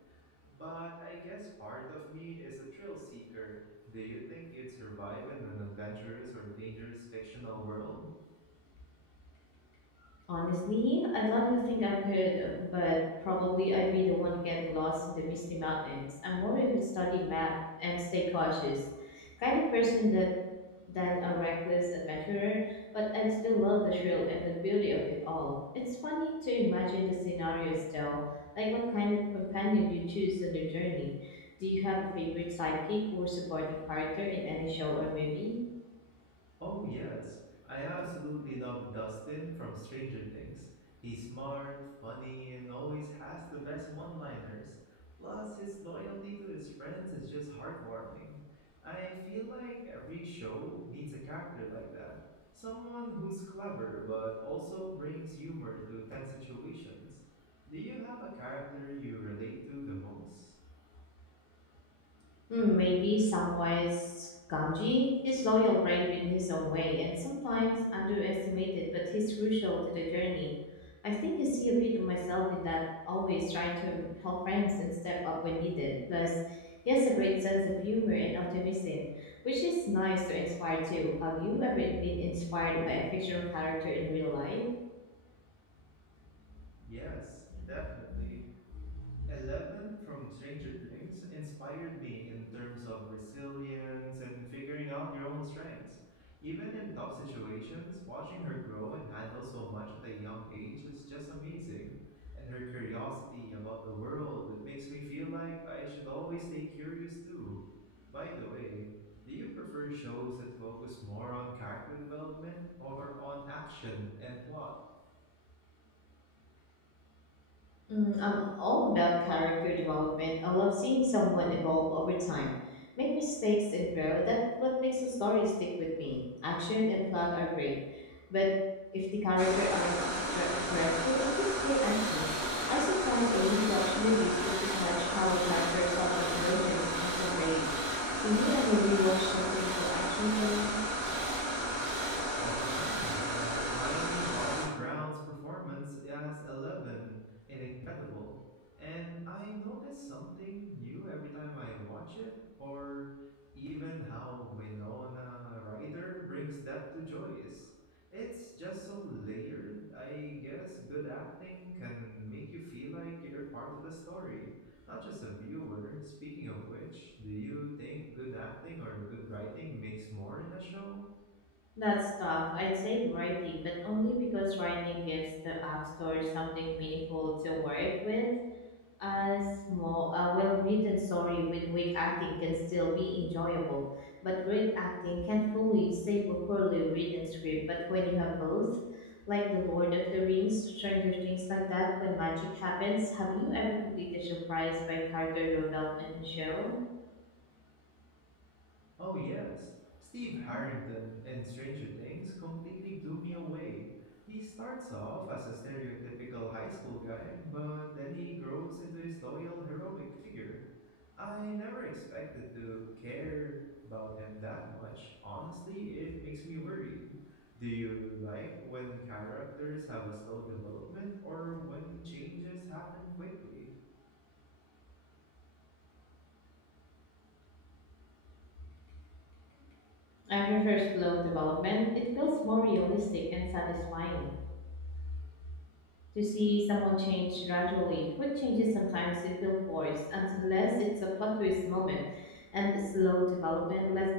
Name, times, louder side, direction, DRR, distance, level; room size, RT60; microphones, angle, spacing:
voice 1, 0.4-8.1 36.6-37.4 37.6-40.7 41.0-48.4 48.8-52.2 52.5-57.2 57.7-60.5 86.8-88.4 89.3-102.0 102.3-107.6 108.1-108.9 109.2-114.7 142.4-147.2 147.5-148.4 148.8-153.3 153.5-157.7 158.1-164.5 164.9-171.0 199.0-199.7 200.1-210.6 211.2-223.7, right 1 dB, 20° right, -8 dB, 0.3 m, -42 dB
voice 2, 10.3-17.5 17.8-20.3 20.9-28.2 28.6-35.6 62.5-70.5 71.0-72.8 73.1-84.6 88.1-88.3 88.7-89.3 117.9-128.5 128.9-132.3 132.7-137.6 138.2-140.8 171.8-178.3 179.0-179.4 179.7-188.7 188.9-196.8 230.3-234.3 236.1-244.1, left 1 dB, 65° left, -3 dB, 0.7 m, -31 dB
sound 1, 129.4-144.7, equal, 10° left, 0.7 m, -34 dB
Tools, 131.8-132.7 133.3-134.0 134.4-134.9 135.3-135.8 136.1-136.6 136.9-137.3 137.6-138.0 138.3-138.7 138.9-139.9 140.3-140.7 141.0-141.4 141.8-142.2 142.6-143.2, right 2 dB, 60° right, 0.6 m, -43 dB
2.3 x 2.2 x 3.2 m, 1.2 s
omnidirectional pair, 1.2 m